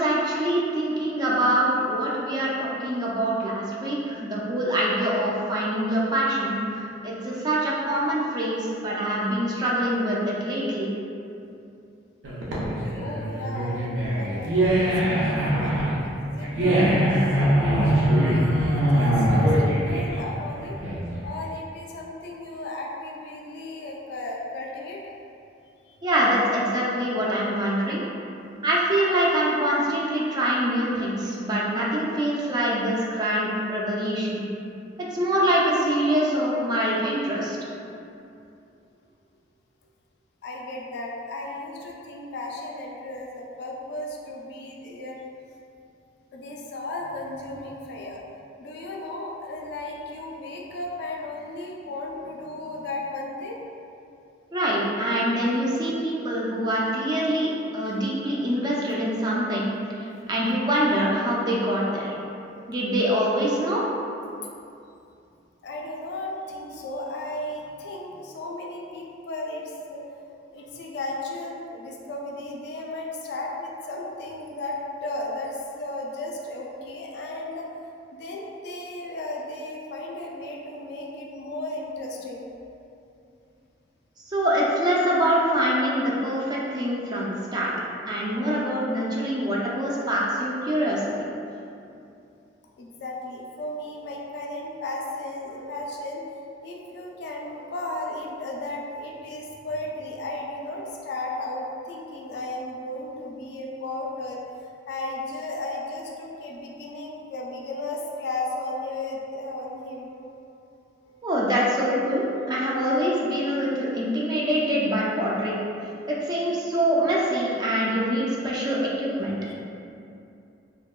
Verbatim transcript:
Actually thinking about what we are talking about last week, the whole idea of finding your passion. It's a, such a common phrase, but I have been struggling with it lately. Yeah, that's exactly what I'm wondering. I feel like I'm constantly trying new things, but nothing feels like this grand revelation. It's more like a series of mild interest. I get that. I used to think passion had as a purpose to be there. This all consuming fire. Do you know, like you wake up and only want to do that one thing? Right, and then you see people who are clearly uh, deeply invested in something and you wonder how they got there. Did they always know? I do not think so. I think so many people it's it's a gradual discovery. They might start with something that uh, that's uh, just okay, and then they uh, they find a way to make it more interesting. So it's less about finding the perfect thing from the start and more about nurturing whatever sparks your curiosity. Exactly. For me, my current passion, passion, if you can call it uh, that, it is poetry. I do not start out thinking I am going to be a potter. I, ju- I just took a beginning a beginner's class on a, on him. Oh, that's so cool. I have always been a little intimidated by pottery. It seems so messy and you need special equipment.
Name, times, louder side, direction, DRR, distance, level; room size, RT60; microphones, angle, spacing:
voice 1, 0.0-10.9 26.0-28.0 28.6-34.5 35.1-37.6 54.5-59.7 60.0-62.1 62.7-63.8 84.3-87.7 88.1-91.0 111.2-115.6 116.1-119.4, equal, 20° right, -5 dB, 0.3 m, -24 dB
sound 1, 12.2-21.3, right 1 dB, 90° right, 0.5 m, -22 dB
voice 2, 12.8-17.3 17.8-20.8 21.2-25.1 40.4-45.2 46.3-48.2 48.6-53.6 65.6-70.1 70.5-77.7 78.2-82.5 92.8-96.2 96.6-104.4 104.9-110.5 111.0-111.2 118.7-118.8 119.4-119.5, left 2 dB, 60° left, -1 dB, 0.3 m, -35 dB
2.7 x 2.1 x 2.2 m, 2.6 s
head